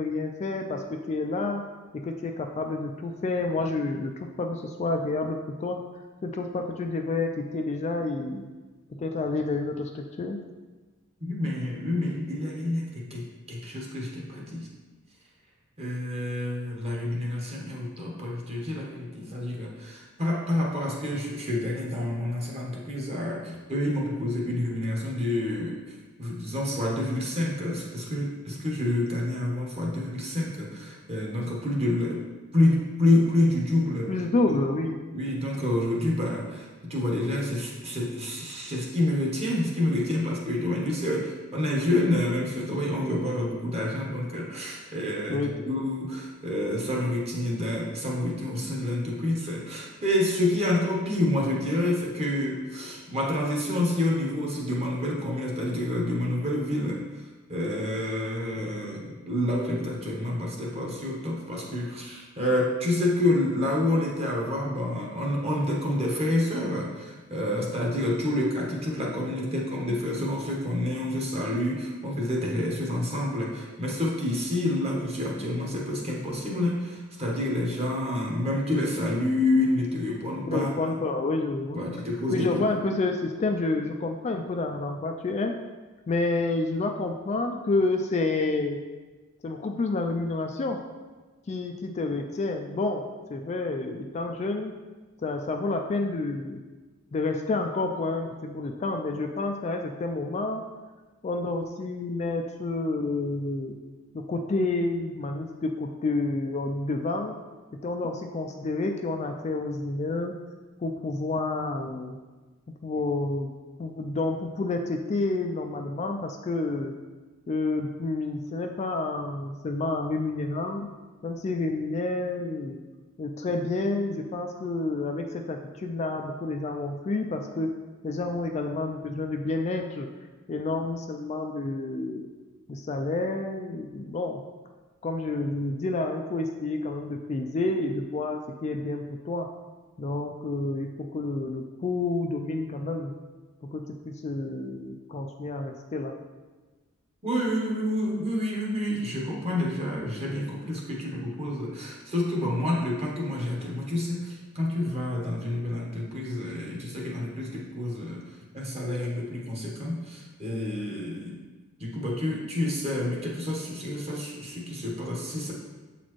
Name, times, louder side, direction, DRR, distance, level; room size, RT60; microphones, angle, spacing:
voice 1, 0.0-1.7 1.9-5.8 6.2-8.5 8.9-10.4 34.1-35.0 45.3-45.7 80.4-81.8 82.3-85.6 86.1-88.8 89.4-90.8 91.5-94.7 95.2-96.6 97.1-100.6 101.2-103.8 104.1-107.4 107.7-110.4 110.8-112.2 112.8-113.5 113.8-116.9 117.5-121.0 121.2-122.8 123.2-127.7 128.0-130.1 130.5-132.3 132.7-134.4 135.0-139.5 140.0-143.1 143.6-146.1, left 2 dB, 30° left, 3 dB, 0.3 m, -29 dB
voice 2, 11.2-14.7 15.8-32.2 32.5-34.1 35.1-57.0 57.5-81.0 81.7-82.6 147.2-161.4 161.8-165.5, left 1 dB, 30° right, -2 dB, 1.1 m, -28 dB
7.3 x 4.1 x 3.1 m, 1.3 s
head